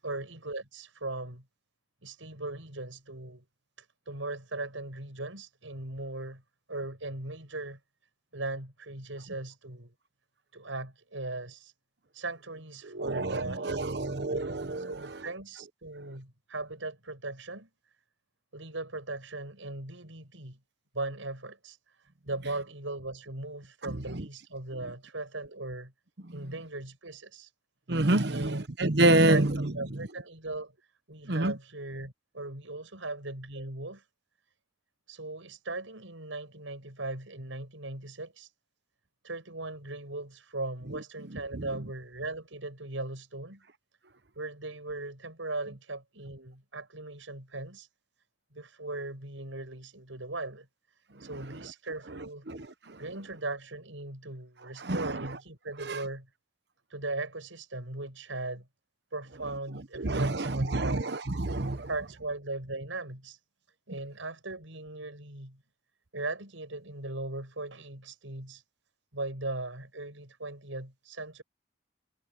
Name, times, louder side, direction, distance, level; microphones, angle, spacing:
voice 1, 0.0-1.4 2.0-3.4 4.1-6.4 6.7-7.8 8.3-9.9 10.5-11.7 12.1-14.1 14.9-17.7 18.5-20.6 20.9-21.8 22.2-25.9 26.3-27.5 28.3-28.6 29.3-30.7 31.1-34.0 35.1-38.5 39.2-43.6 44.4-47.9 48.5-50.7 51.2-52.5 53.0-56.3 56.9-58.7 59.1-61.1 61.9-63.4 63.9-65.6 66.1-68.6 69.1-71.4, right 2 dB, 85° right, 7.0 m, -38 dB
voice 2, 12.8-15.2 23.8-24.3 26.3-26.5 27.9-30.0 31.3-31.6 41.3-41.7 51.2-51.3 52.1-53.0 54.8-55.4 55.8-56.0 59.7-61.9, right 2 dB, 55° right, 1.0 m, -28 dB
head